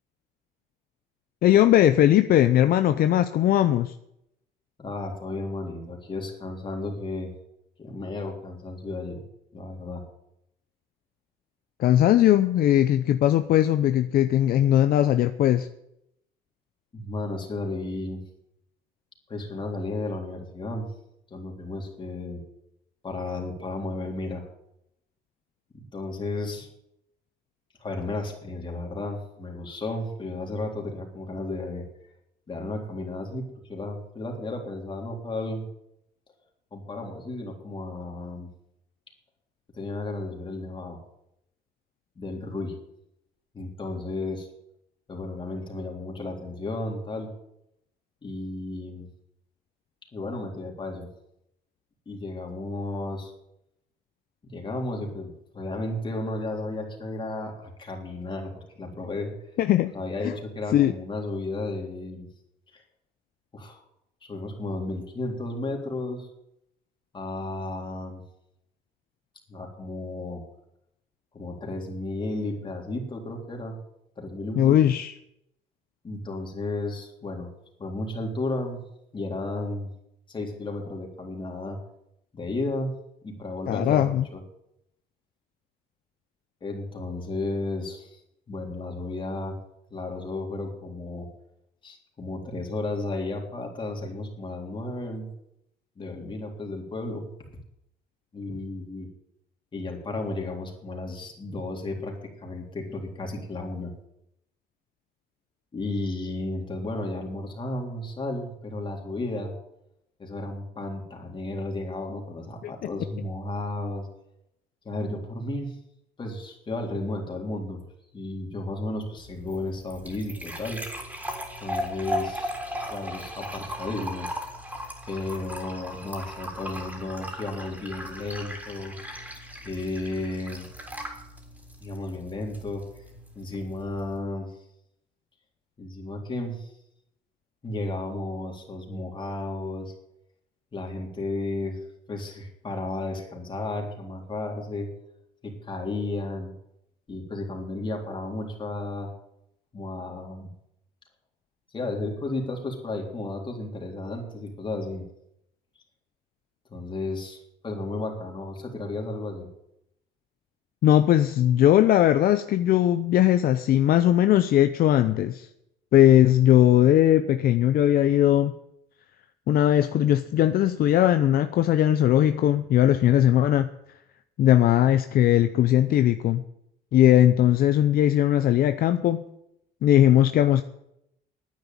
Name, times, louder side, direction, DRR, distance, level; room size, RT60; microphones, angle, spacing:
voice 1, 1.4-3.9 11.8-15.7 59.6-59.9 60.2-60.3 60.7-60.9 74.6-75.1 83.7-84.2 112.6-112.7 160.8-165.5 165.9-168.6 169.5-173.7 174.4-176.4 176.9-179.2 179.8-180.6, left 11 dB, 60° left, 10 dB, 0.7 m, -19 dB
voice 2, 4.8-7.3 7.8-9.2 9.5-10.0 16.9-18.2 19.3-20.9 21.3-22.4 23.0-24.4 25.7-26.7 27.8-31.8 32.5-35.6 36.7-38.5 39.7-41.0 42.2-42.7 43.5-44.5 45.1-47.3 48.2-49.1 50.1-51.1 52.1-53.3 54.4-58.5 58.8-59.3 59.9-62.3 62.7-62.8 63.5-63.8 64.2-66.3 67.1-68.2 69.5-70.4 71.3-73.8 74.2-74.8 76.0-77.5 77.8-78.8 79.1-79.9 80.3-81.8 82.3-82.9 83.2-84.4 86.6-88.2 88.5-89.6 89.9-91.3 91.8-95.3 96.0-97.3 98.3-99.1 99.7-103.9 105.7-109.5 110.2-114.1 114.9-115.7 116.2-117.8 118.1-120.8 121.6-122.6 122.9-124.3 125.1-129.0 129.6-130.7 131.8-132.8 133.4-134.5 135.8-136.7 137.6-139.9 140.7-141.8 142.1-144.9 145.4-146.5 147.1-149.1 149.7-150.5 151.7-155.0 156.7-159.5, left 2 dB, 30° left, 1 dB, 3.7 m, -33 dB
sound 1, 119.2-134.2, equal, 10° right, 3.7 m, -37 dB
10.5 x 9.6 x 9.1 m, 0.80 s
cardioid pair, 110°, 17 cm